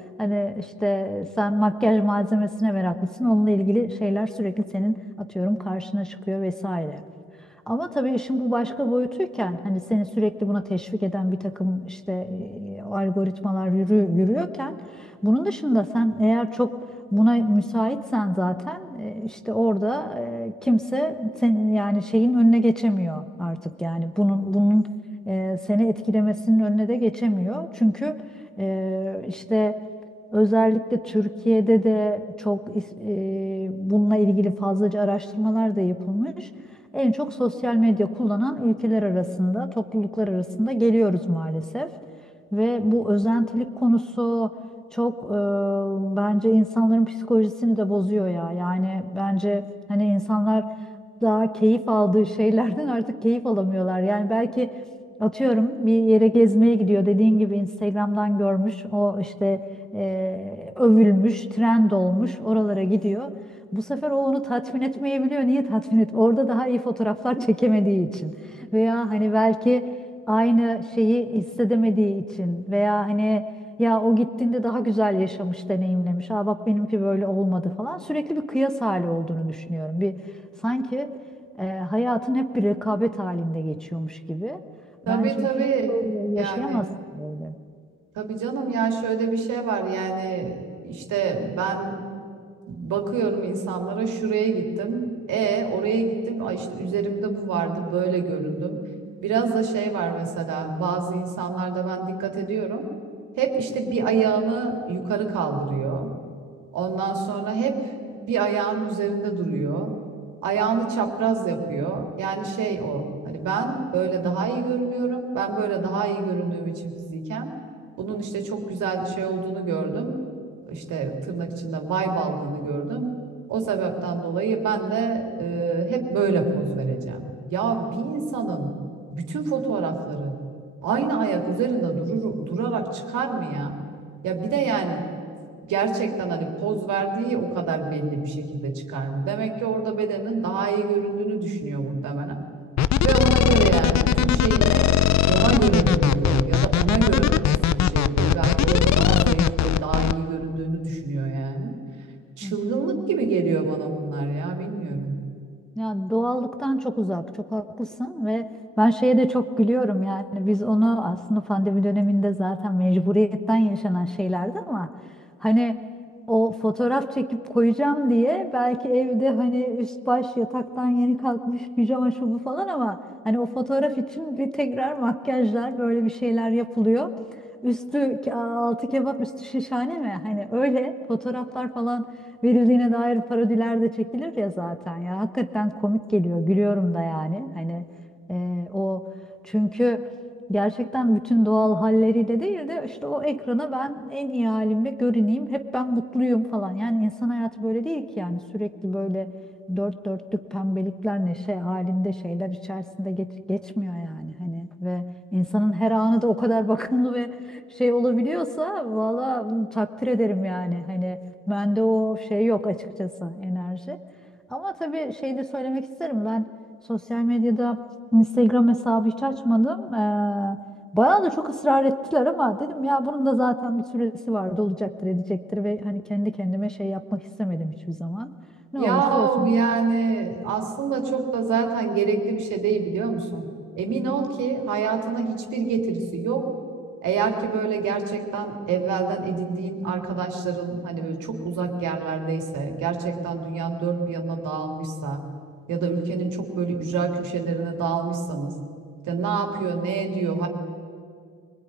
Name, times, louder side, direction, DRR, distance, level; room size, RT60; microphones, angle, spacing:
voice 1, 0.2-7.0 7.7-16.7 17.1-24.9 25.3-28.1 28.6-29.7 30.3-36.5 36.9-41.9 42.5-44.5 44.9-49.6 49.9-50.6 51.2-54.7 55.2-59.6 59.9-63.3 63.7-69.9 70.3-73.4 73.8-80.1 80.6-81.1 81.6-84.6 85.1-85.5 85.9-86.9 87.1-87.6 114.2-114.5 152.4-152.7 155.8-157.2 157.5-158.5 158.8-164.9 165.4-165.8 166.3-173.0 173.2-177.1 177.6-182.0 182.4-187.8 188.3-189.0 189.5-190.0 190.5-199.3 199.7-200.2 200.5-205.0 205.3-211.2 211.5-214.0 214.5-216.5 216.9-217.8 218.1-220.6 220.9-228.3 228.7-229.6, equal, ahead, 6 dB, 1.3 m, -23 dB
voice 2, 85.1-86.0 86.4-86.8 88.2-92.0 92.7-98.9 99.2-102.9 103.4-106.1 106.7-107.8 108.1-110.0 110.4-117.5 118.0-120.2 120.7-123.2 123.5-128.7 129.1-130.3 130.8-133.8 134.2-135.0 135.7-142.4 143.0-145.0 145.3-151.8 152.4-155.1 228.8-233.4 233.8-236.5 237.0-245.2 245.7-248.5 249.1-250.5, right 5 dB, 85° right, 3 dB, 3.4 m, -26 dB
sound 1, 142.8-150.1, left 11 dB, 65° left, 0.7 m, -19 dB
24.5 x 20.5 x 9.7 m, 2.1 s
cardioid pair, 90°, 30 cm